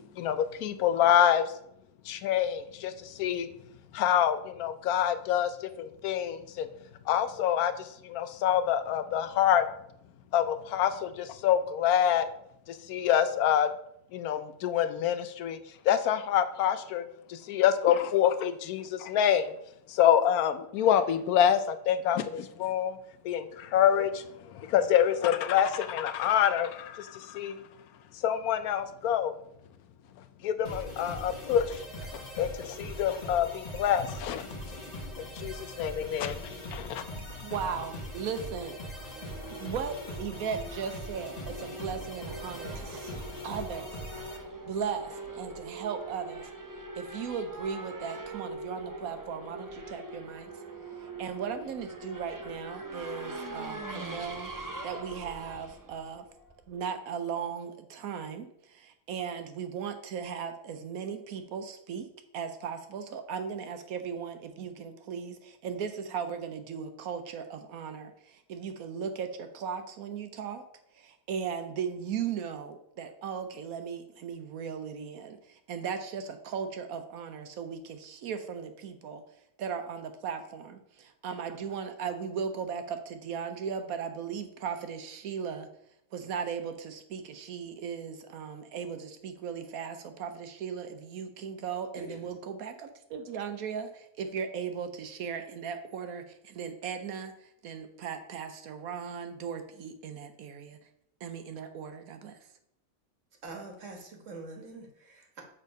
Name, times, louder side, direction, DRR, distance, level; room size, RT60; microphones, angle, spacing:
voice 1, 0.1-1.5 2.1-3.5 3.9-6.7 7.1-9.7 10.3-12.3 12.7-13.7 14.1-15.6 15.8-17.0 17.3-19.5 19.9-23.0 23.2-27.6 28.1-29.3 30.4-31.8 32.4-34.5 35.2-37.2, left 10 dB, 80° left, 11 dB, 1.1 m, -26 dB
sound 1, 30.6-44.4, left 1 dB, 30° left, 1.0 m, -41 dB
voice 2, 37.4-38.8 39.6-43.9 44.7-46.5 47.0-50.5 51.2-54.5 54.8-56.2 56.7-62.1 62.3-70.6 70.9-79.2 79.6-85.7 86.1-97.3 97.6-100.8 101.2-102.4, right 7 dB, 75° right, 8 dB, 1.2 m, -37 dB
Race car auto racing / Accelerating revving vroom, 38.7-56.8, right 2 dB, 25° right, 0.4 m, -42 dB
voice 3, 92.0-92.3 103.4-105.4, right 2 dB, 60° right, 2 dB, 1.6 m, -44 dB
6.8 x 3.6 x 5.2 m, 0.75 s
omnidirectional pair, 1.5 m